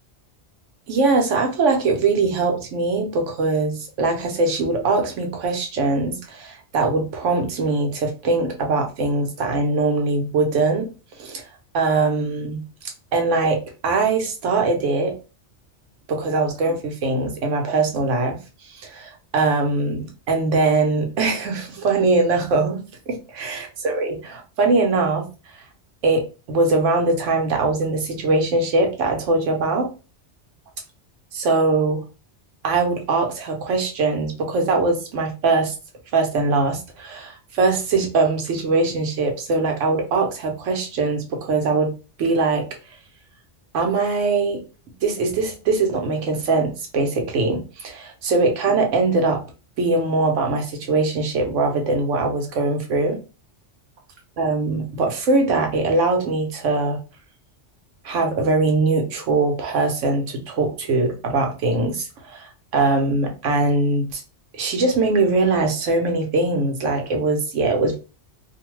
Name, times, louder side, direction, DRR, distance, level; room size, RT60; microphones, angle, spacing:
voice 1, 0.9-10.9 11.2-11.4 11.7-12.6 13.1-15.1 16.1-18.4 18.6-22.8 23.1-25.3 25.5-25.6 26.0-26.2 26.5-29.9 31.3-32.0 32.6-35.7 36.1-41.9 42.2-42.7 43.7-44.6 45.0-49.4 49.8-53.2 54.4-57.0 58.0-64.2 64.5-68.0, right 3 dB, 85° right, 3 dB, 1.1 m, -21 dB
2.7 x 2.1 x 3.0 m, 0.32 s
omnidirectional pair, 1.2 m